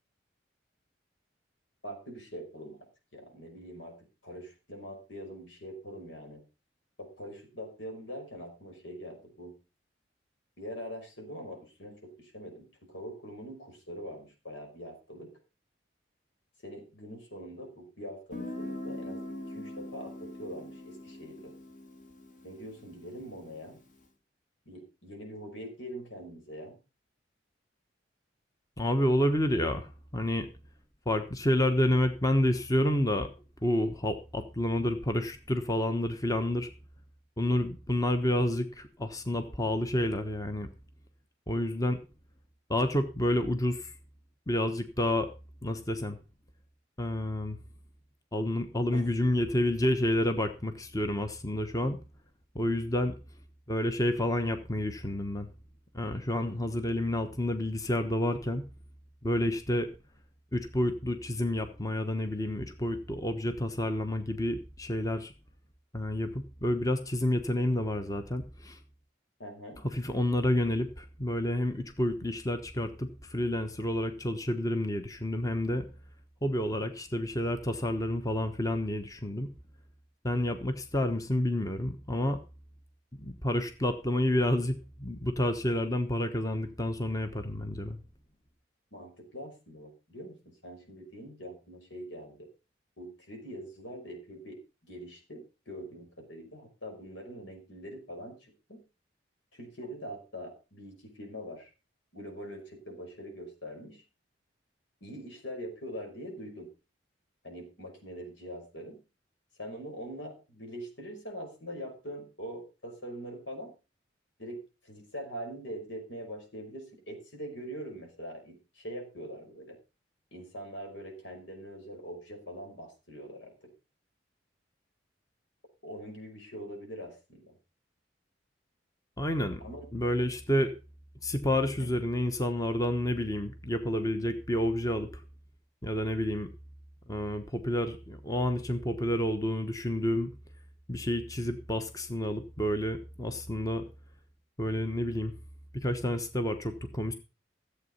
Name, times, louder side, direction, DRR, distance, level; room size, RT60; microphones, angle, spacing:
voice 1, 1.8-2.8 3.1-6.4 7.0-9.5 10.6-15.3 16.6-21.5 22.4-23.8 24.7-26.8 48.9-49.0 69.4-69.8 88.9-92.5 93.0-98.8 99.5-101.7 102.1-104.0 105.0-106.7 107.4-109.0 109.6-113.7 114.4-119.8 120.3-123.7 125.8-127.5 129.6-129.9 130.5-130.6, equal, 85° left, 3 dB, 5.5 m, -43 dB
Guitar, 18.3-23.9, left 1 dB, 45° left, 2.1 m, -42 dB
voice 2, 28.8-30.5 31.1-33.3 33.6-36.7 37.4-40.7 41.5-42.0 42.7-43.9 44.5-45.3 45.6-46.2 47.0-47.6 48.3-52.0 52.5-53.2 53.7-55.5 55.9-58.6 59.2-59.9 60.5-65.3 65.9-68.8 69.8-75.9 76.4-79.5 80.2-82.4 83.2-88.0 129.2-129.6 129.9-130.7 131.2-135.2 135.8-136.5 137.1-140.3 140.9-143.8 144.6-145.3 145.7-147.1, left 1 dB, 20° left, 8 dB, 1.1 m, -29 dB
14.5 x 8.1 x 5.5 m, 0.31 s
head